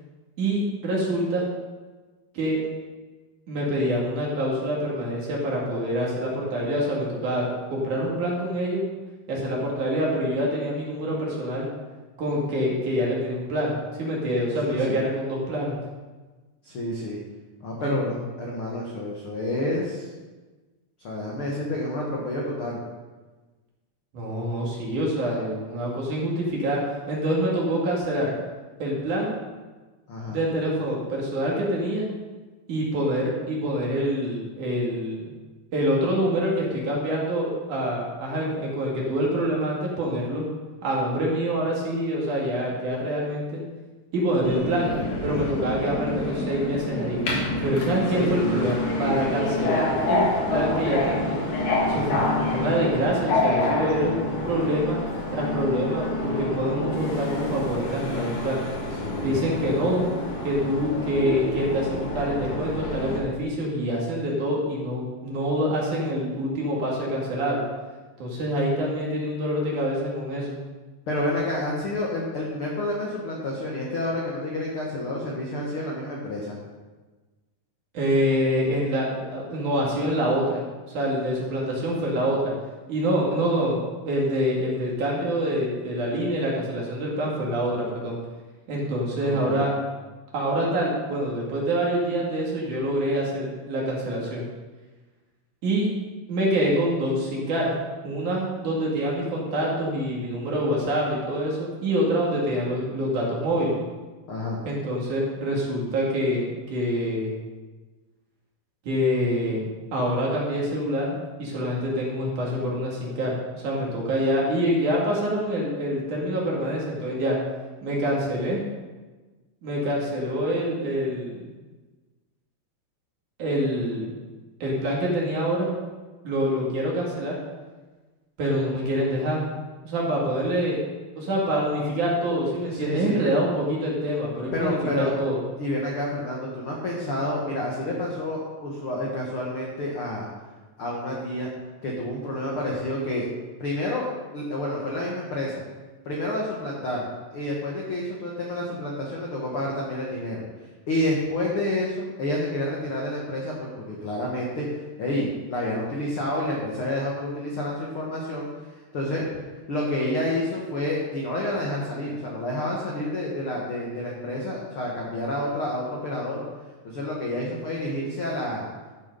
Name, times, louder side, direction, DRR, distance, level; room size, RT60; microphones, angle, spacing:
voice 1, 0.4-1.5 2.3-2.6 3.5-8.8 9.3-11.7 12.2-15.8 17.8-18.2 24.1-26.8 27.1-28.3 28.8-29.3 30.3-32.1 32.7-35.4 35.7-40.5 40.8-43.6 44.1-44.9 45.2-47.2 47.6-51.4 51.9-55.0 55.3-58.6 59.2-60.0 60.4-67.6 68.2-70.6 77.9-82.5 82.9-88.2 88.7-89.7 90.3-94.4 95.6-95.9 96.3-97.7 98.0-103.7 104.7-107.4 108.8-117.4 117.8-118.6 119.6-121.4 123.4-124.2 124.6-125.7 126.2-127.4 128.4-129.4 129.8-130.9 131.1-135.4, equal, 50° right, -3 dB, 3.2 m, -26 dB
voice 2, 14.6-15.0 16.6-17.2 17.6-20.1 21.0-22.8 30.1-30.4 45.3-45.6 48.1-48.6 51.9-52.2 59.0-59.4 71.1-76.5 81.4-82.1 89.2-89.6 104.3-104.6 132.7-133.2 134.5-135.1 135.6-140.3 140.8-141.5 141.8-143.3 143.6-145.6 146.0-150.4 150.9-154.7 155.0-158.5 158.9-159.3 159.7-166.4 166.8-168.7, left 1 dB, 75° left, -3 dB, 1.2 m, -29 dB
Subway metro underground, 44.4-63.2, left 2 dB, 55° left, 2.5 m, -27 dB
13.0 x 7.1 x 5.3 m, 1.3 s
omnidirectional pair, 4.9 m